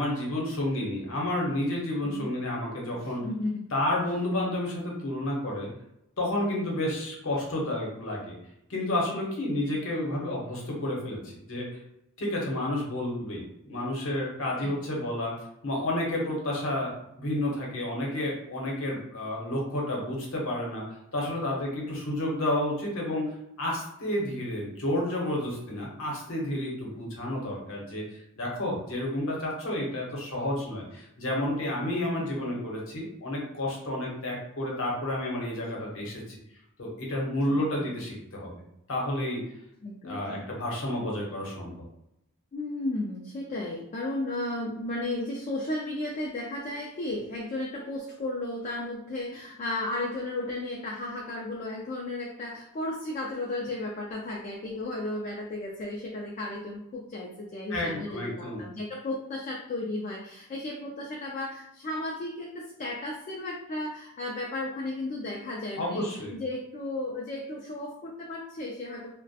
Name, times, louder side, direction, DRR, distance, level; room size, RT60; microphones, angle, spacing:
voice 1, 0.0-3.2 3.7-5.7 6.2-8.4 8.7-11.8 12.2-15.3 15.6-16.9 17.2-23.3 23.6-36.2 36.8-38.5 38.9-39.4 40.0-41.7 57.7-58.6 65.8-66.3, left 1 dB, 65° left, -2 dB, 0.8 m, -30 dB
voice 2, 3.0-3.7 4.0-4.2 9.7-10.0 14.6-14.7 32.2-32.5 37.5-37.9 39.8-40.5 42.5-69.1, left 2 dB, 35° left, -2 dB, 0.3 m, -34 dB
2.3 x 2.1 x 2.6 m, 0.82 s
head